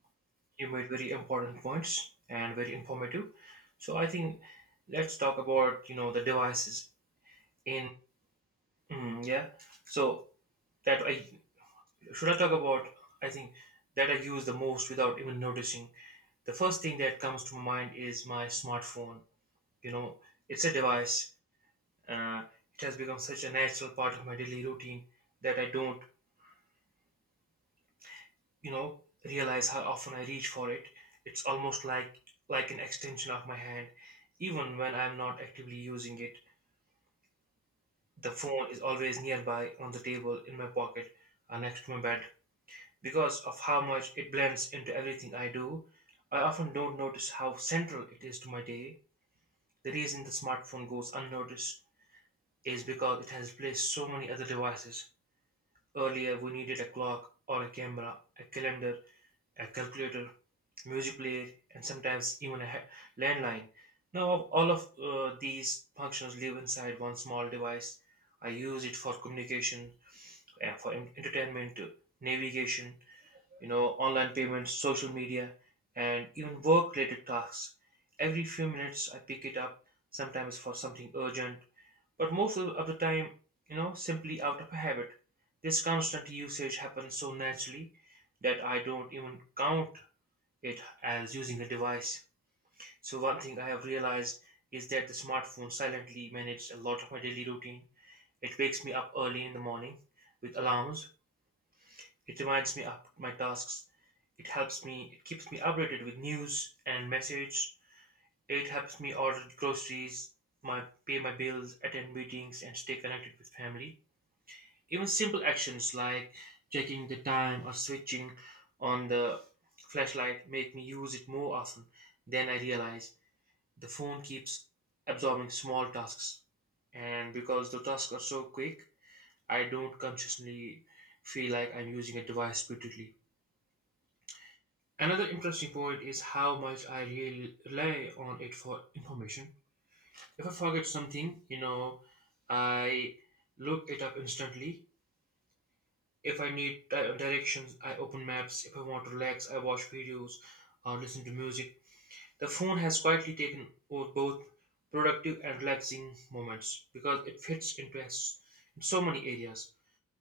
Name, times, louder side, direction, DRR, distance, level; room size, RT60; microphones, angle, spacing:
voice 1, 0.6-4.6 4.9-6.8 7.3-7.4 7.7-7.9 8.9-10.2 10.8-11.3 11.6-11.7 12.1-13.7 14.0-16.2 16.5-19.2 19.8-20.1 20.5-21.2 22.1-22.4 22.8-25.0 25.4-26.0 26.4-26.5 28.0-28.3 28.6-28.9 29.2-32.1 32.5-36.3 38.2-41.0 41.5-42.3 42.7-45.8 46.3-48.9 49.8-51.7 52.6-55.0 55.9-57.2 57.5-59.0 59.6-60.3 60.8-63.9 64.1-67.9 68.4-71.9 72.2-75.5 75.9-77.7 78.2-79.7 80.1-81.6 82.2-83.3 83.7-85.0 85.6-90.0 90.6-92.2 92.8-94.3 94.7-99.9 100.4-101.1 101.8-102.1 102.3-103.8 104.4-108.0 108.5-110.2 110.6-113.2 113.5-113.9 114.5-119.4 119.9-123.1 123.8-124.6 125.1-126.3 126.9-128.7 129.0-133.1 134.3-134.5 135.0-139.5 140.1-141.9 142.5-143.1 143.6-144.8 146.2-154.4 154.9-159.6, right 2 dB, 25° right, 0 dB, 1.6 m, -35 dB
8.3 x 6.3 x 3.5 m, 0.35 s
supercardioid pair, 45°, 35 cm